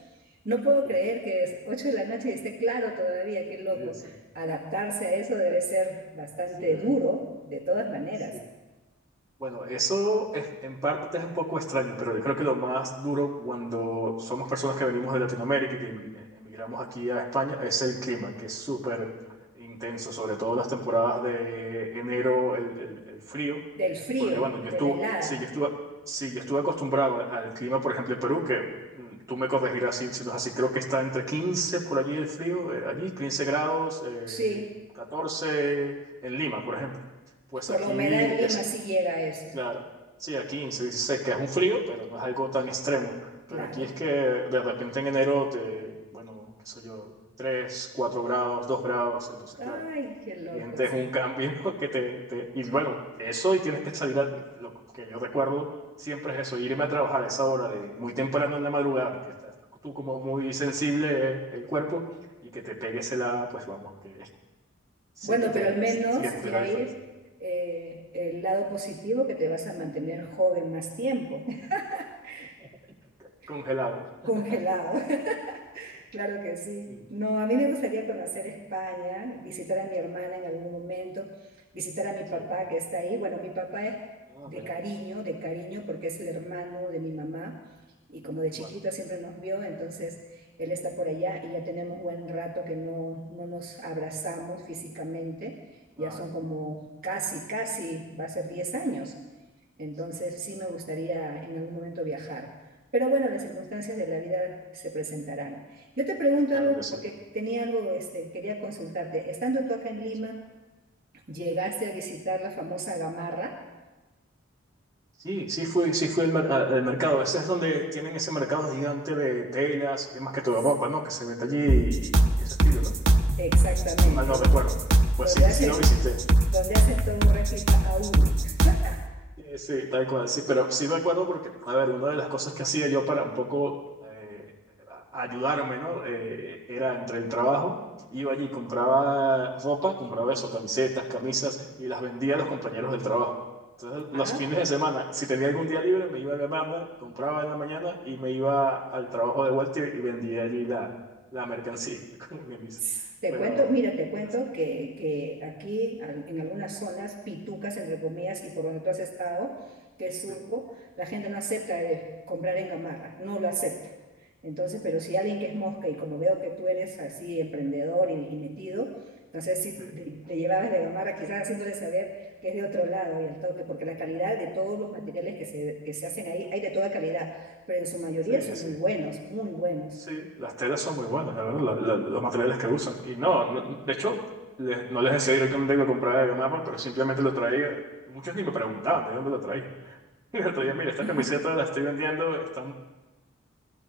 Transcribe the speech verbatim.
No puedo creer que es ocho de la noche y esté claro todavía, qué loco. Sí, sí. Adaptarse a eso debe ser bastante sí. duro, de todas maneras. Sí. Bueno, eso es, en parte es un poco extraño, pero yo creo que lo más duro cuando somos personas que venimos de Latinoamérica y que emigramos aquí a España es el clima, que es súper intenso, sobre todo las temporadas de enero, el, el, el frío. Del frío, porque, bueno, yo estuve, sí, yo estuve, sí, yo estuve acostumbrado al clima, por ejemplo, en Perú, que tú me corregirás si, si no es así, creo que está entre quince por allí el frío, eh, allí quince grados, eh, sí. catorce en Lima, por ejemplo. Pues por aquí, la humedad en Lima sí llega a eso. Claro, sí, a quince, dieciséis, que es un frío, pero no es algo tan extremo. Pero claro. Aquí es que de repente en enero te, bueno, qué sé yo, tres, cuatro grados, dos grados, entonces ay, qué loco. Sientes un cambio que te, te... Y bueno, eso y tienes que salir, a, lo que yo recuerdo siempre es eso, irme a trabajar a esa hora de muy temprano en la madrugada, que estás tú como muy sensible el cuerpo, y que te pegues la, pues vamos, que... Bueno, pero al menos de ahí... Eh, el lado positivo que te vas a mantener joven más tiempo. Congelado. Congelado. Claro que sí. No, a mí me gustaría conocer España, visitar a mi hermana en algún momento, visitar a mi papá que está ahí. Bueno, mi papá es de cariño, de cariño porque es el hermano de mi mamá y como de chiquito siempre nos vio, entonces él está por allá y ya tenemos buen rato que no, no nos abrazamos físicamente. Ya son como casi, casi, va a ser diez años. Entonces sí me gustaría en algún momento viajar. Pero bueno, las circunstancias de la vida se presentarán. Yo te pregunto algo, porque tenía algo, este, quería consultarte. Estando tú acá en Lima, ¿llegaste a visitar la famosa Gamarra? Sí, sí fui, sí fui al, al mercado. Ese es donde tienen ese mercado gigante de telas, más que todo ropa, ¿no? Que se vende allí y ese estilo, ¿no? Exactamente. Mal no recuerdo. Pues sí, sí lo visité. Donde hacen todo réplica aún. Sí, tal cual, sí, pero sí recuerdo porque, a ver, una de las cosas que hacía yo para un poco eh, ayudarme, ¿no? Eh, era entre el trabajo, iba allí, compraba ropa, compraba eso, camisetas, camisas, y las vendía a los compañeros del trabajo. Entonces, los fines de semana, si tenía algún día libre, me iba a Gamarra, compraba en la mañana y me iba al trabajo de vuelta y vendía allí la, la mercancía, como me dice. Te Pero, cuento, mira, te cuento que, que aquí en algunas zonas pitucas, entre comillas, y por donde tú has estado, que es Surco, la gente no acepta eh, comprar en Gamarra, no lo acepta. Entonces, pero si alguien que es mosca y como veo que tú eres así emprendedor y, y metido, entonces si te, te llevabas de Gamarra, quizás haciéndole saber que es de otro lado y al toque, porque la calidad de todos los materiales que se, que se hacen ahí, hay de toda calidad, pero en su mayoría sí, son sí. muy buenos, muy buenos. Sí, las telas son muy buenas, la verdad, la, la, los materiales que usan. Y no, no de hecho, les, no les decía directamente que compraba de Gamarra, pero simplemente lo traía. Muchos ni me preguntaban de dónde lo traía. Me traía, mira, esta camiseta la estoy vendiendo, están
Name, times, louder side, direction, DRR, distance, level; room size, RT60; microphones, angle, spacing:
voice 1, 0.5-8.4 23.8-25.4 34.3-34.7 37.7-39.5 43.5-43.9 49.6-50.8 65.2-66.9 67.4-72.5 73.4-73.5 74.3-81.3 81.7-84.0 84.5-87.6 88.1-90.2 90.6-95.6 96.0-99.1 99.8-102.5 102.9-110.4 111.3-113.6 123.4-124.5 125.2-125.8 126.5-129.0 129.8-129.9 144.1-144.5 152.8-159.5 160.0-163.8 164.4-168.9 169.3-172.1 172.4-180.0 190.6-190.7 191.0-191.3, right 1 dB, 50° right, -2 dB, 1.8 m, -30 dB
voice 2, 9.4-19.1 19.5-23.6 24.2-24.9 25.3-25.7 26.1-28.7 28.9-34.6 35.1-35.9 36.2-37.0 37.5-38.5 39.5-39.8 40.2-47.1 47.4-49.8 50.5-54.7 55.0-55.7 56.0-59.2 59.4-59.5 59.8-62.0 62.5-64.3 65.2-65.7 66.2-66.8 72.6-72.7 73.2-74.1 82.3-82.4 84.4-84.7 88.6-88.7 96.0-96.2 106.5-106.9 115.2-122.9 124.0-124.7 125.2-126.2 129.4-131.4 131.7-133.7 134.0-134.5 134.9-137.7 138.1-143.4 143.8-150.9 151.3-152.0 152.3-152.8 153.3-153.7 160.3-160.4 169.8-169.9 178.3-178.5 180.1-184.2 184.6-187.8 188.1-190.0 190.3-192.7, right 1 dB, 15° right, -4 dB, 1.8 m, -28 dB
sound 1, 121.7-128.9, right 1 dB, 85° right, 1.0 m, -20 dB
22.0 x 15.0 x 3.1 m, 1.1 s
head